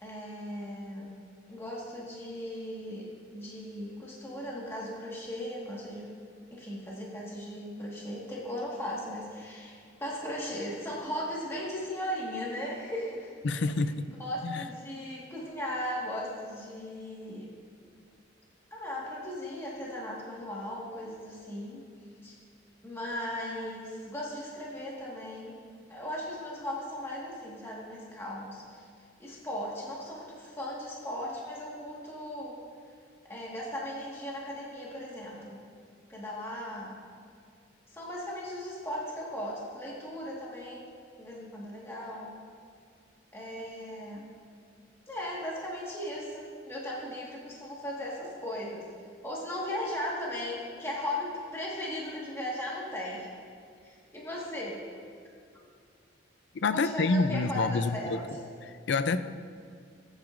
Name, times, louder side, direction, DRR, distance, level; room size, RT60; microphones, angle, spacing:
voice 1, 0.0-1.1 1.5-6.1 6.5-13.6 14.2-17.5 18.7-21.8 22.2-22.4 22.8-25.5 25.9-28.9 29.2-32.6 33.3-35.6 36.1-37.0 37.9-40.9 41.2-42.3 43.3-44.2 45.1-48.9 49.2-53.3 53.8-54.8 56.7-58.4, left 1 dB, 15° left, -5 dB, 1.6 m, -37 dB
voice 2, 13.4-14.1 14.4-14.6 56.6-58.3 58.6-59.2, left 3 dB, 65° left, 11 dB, 0.5 m, -28 dB
20.5 x 8.9 x 2.5 m, 2.2 s
head